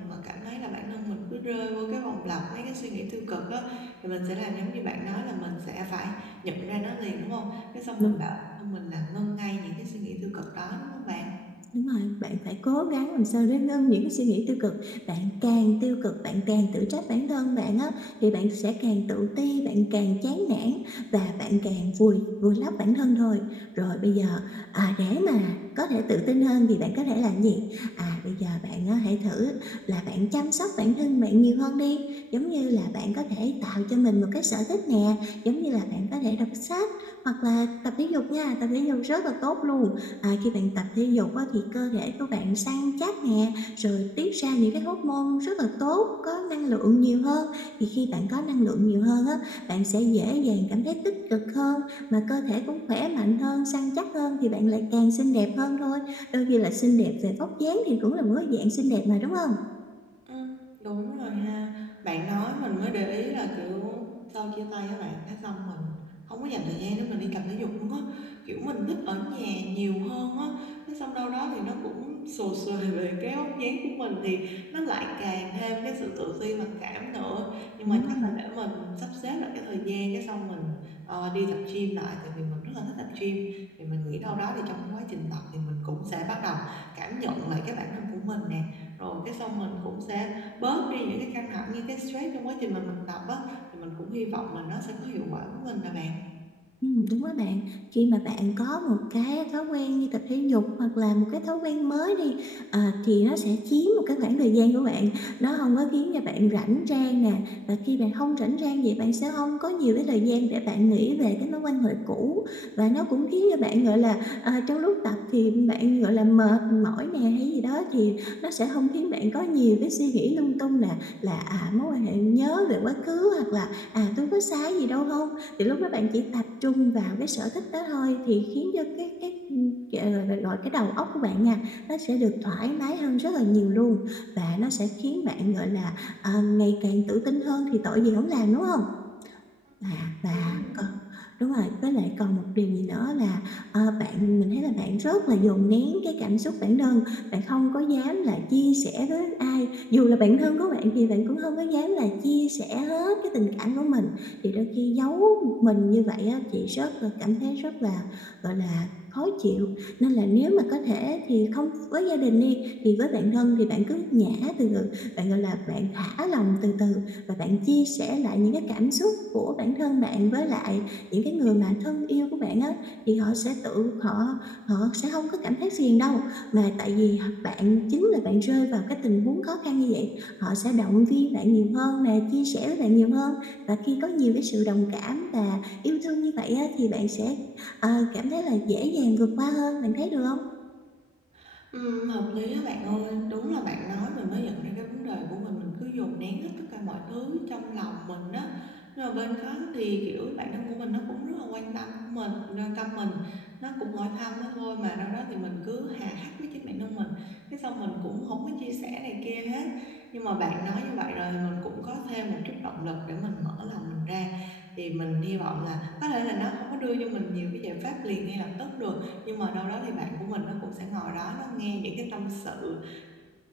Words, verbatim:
mà cảm thấy là bản thân mình cứ rơi vô cái vòng lặp mấy cái suy nghĩ tiêu cực á, thì mình sẽ làm giống như bạn nói là mình sẽ phải nhận ra nó liền, đúng hông? Cái xong mình bảo bản thân mình là ngưng ngay những cái suy nghĩ tiêu cực đó, đúng hông bạn? Đúng rồi, bạn phải cố gắng làm sao để ngưng những cái suy nghĩ tiêu cực. Bạn càng tiêu cực, bạn càng tự trách bản thân bạn á, thì bạn sẽ càng tự ti, bạn càng chán nản và bạn càng vùi vùi lấp bản thân thôi. Rồi bây giờ, à, để mà có thể tự tin hơn thì bạn có thể làm gì? À, bây giờ bạn á, hãy thử là bạn chăm sóc bản thân bạn nhiều hơn đi. Giống như là bạn có thể tạo cho mình một cái sở thích nè, giống như là bạn có thể đọc sách hoặc là tập thể dục nha, tập thể dục rất là tốt luôn. À, khi bạn tập thể dục á, thì cơ thể của bạn săn chắc nè, rồi tiết ra những cái hormone rất là tốt, có năng lượng nhiều hơn. Thì khi bạn có năng lượng nhiều hơn á, bạn sẽ dễ dàng cảm thấy tích cực hơn, mà cơ thể cũng khỏe mạnh hơn, săn chắc hơn thì bạn lại càng xinh đẹp hơn thôi. Đôi khi là xinh đẹp về vóc dáng thì cũng là một cái dạng xinh đẹp mà, đúng không? Ừm, đúng rồi ha. Bạn nói mình mới để ý là, kiểu, sau chia tay á bạn, cái xong mình hông có dành thời gian để mình đi tập thể dục luôn á. Kiểu, mình thích ở nhà nhiều hơn á, cái xong đâu đó thì nó cũng xồ xề về cái vóc dáng của mình thì nó lại càng thêm cái sự tự ti mặc cảm nữa. Nhưng mà Đúng chắc là rồi. để mình sắp xếp lại cái thời gian cái xong mình, ờ, đi tập gym lại, tại vì mình rất là thích tập gym, thì mình nghĩ đâu đó thì trong cái quá trình tập thì mình cũng sẽ bắt đầu cảm nhận lại cái bản thân của mình nè, rồi cái xong mình cũng sẽ bớt đi những cái căng thẳng, những cái stress trong quá trình mà mình tập á, thì mình cũng hy vọng là nó sẽ có hiệu quả với mình nè bạn. Ừm, đúng đó bạn. Khi mà bạn có một cái thói quen như tập thể dục hoặc là một cái thói quen mới đi, ờ, thì nó sẽ chiếm một cái khoảng thời gian của bạn, nó hông có khiến cho bạn rảnh rang nè. Và khi bạn hông rảnh rang vậy bạn sẽ hông có nhiều cái thời gian để bạn nghĩ về cái mối quan hệ cũ, và nó cũng khiến cho bạn, gọi là, ờ, trong lúc tập thì bạn, gọi là, mệt mỏi nè hay gì đó, thì nó sẽ hông khiến bạn có nhiều cái suy nghĩ lung tung là là, à, mối quan hệ nhớ về quá khứ hoặc là, à, "Tôi có sai gì đâu hông?" Thì lúc đó bạn chỉ tập trung vào cái sở thích đó thôi thì khiến cho cái cái, ừm, gọi gọi gọi, cái đầu óc của bạn nha, nó sẽ được thoải mái hơn rất là nhiều luôn. Và nó sẽ khiến bạn, gọi là, ờ, ngày càng tự tin hơn thì tội gì hổng làm, đúng hông? À, và còn Ừm. đúng rồi, với lại còn một điều gì nữa là, ờ, bạn mình thấy là bạn rất là dồn nén cái cảm xúc bản thân, bạn không có dám là chia sẻ với ai, dù là bạn thân của bạn thì bạn cũng hông có dám là chia sẻ hết cái tình cảm của mình. Thì đôi khi giấu một mình như vậy á, thì rất là cảm thấy rất là, gọi là, khó chịu. Nên là nếu mà có thể thì không với gia đình đi, thì với bạn thân thì bạn cứ nhả từ từ, bạn, gọi là, bạn thả lỏng từ từ và bạn chia sẻ lại những cái cảm xúc của bản thân bạn với lại những cái người mà thân yêu của bạn á, thì họ sẽ tự họ họ sẽ hông có cảm thấy phiền đâu. Mà tại vì h bạn chính là bạn rơi vào cái tình huống khó khăn như vậy, họ sẽ động viên bạn nhiều hơn nè, chia sẻ với bạn nhiều hơn. Và khi có nhiều cái sự đồng cảm và yêu thương như vậy á, thì bạn sẽ, ờ, cảm thấy là dễ dàng vượt qua hơn, bạn thấy được hông? Ừm, hợp lý á bạn ơi. Đúng là bạn nói mình mới nhận ra cái vấn đề của mình, mình cứ dồn nén hết tất cả mọi thứ trong lòng mình á. Nhưng mà bên khác thì, kiểu, bạn thân của mình nó cũng rất là quan tâm của mình quan tâm mình, nó cũng hỏi thăm đó thôi, mà đâu đó thì mình cứ hà hắt với chính bản thân mình, cái xong mình cũng hổng có chia sẻ này kia hết. Nhưng mà bạn nói như vậy rồi thì mình cũng có thêm một chút động lực để mình mở lòng mình ra, thì mình hy vọng là có thể là nó hông có đưa cho mình nhiều cái giải pháp liền ngay lập tức được, nhưng mà đâu đó thì bạn của mình nó cũng sẽ ngồi đó nó nghe những cái tâm sự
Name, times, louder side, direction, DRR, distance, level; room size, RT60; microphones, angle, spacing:
voice 1, 0.0-11.3 60.3-60.5 60.8-64.1 64.3-66.0 66.3-96.2 139.7-139.8 140.3-140.9 191.3-223.1, right 1 dB, 30° right, 1 dB, 3.7 m, -33 dB
voice 2, 11.7-59.6 77.9-78.4 96.8-138.9 139.2-139.4 139.8-190.4, left 1 dB, 15° left, 6 dB, 1.1 m, -25 dB
21.5 x 20.5 x 6.5 m, 1.5 s
head